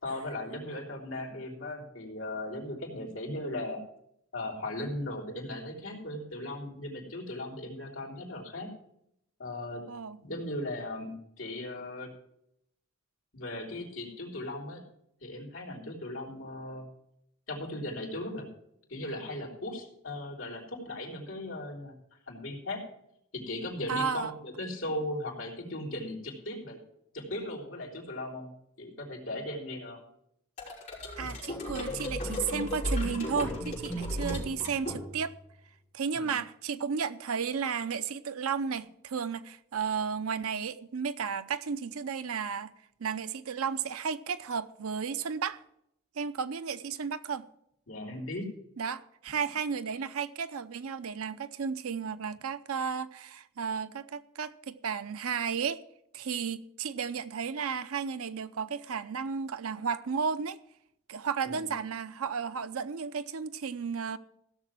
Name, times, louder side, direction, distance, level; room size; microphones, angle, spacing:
voice 1, 0.0-3.8 4.3-8.7 9.4-9.8 10.2-12.1 13.3-14.8 15.2-16.9 17.5-18.5 18.9-21.9 22.3-22.8 23.3-26.8 27.1-30.1 36.1-36.4 47.9-48.5 61.4-61.7, left 1 dB, 60° left, 3.6 m, -37 dB
voice 2, 9.9-10.2 23.9-24.3 31.2-35.3 35.9-42.7 43.0-45.6 46.2-47.5 48.8-55.8 56.1-60.6 61.1-64.2, right 6 dB, 75° right, 0.6 m, -33 dB
sound 1, 30.6-35.4, left 1 dB, 35° left, 5.6 m, -35 dB
16.0 x 6.7 x 6.1 m
head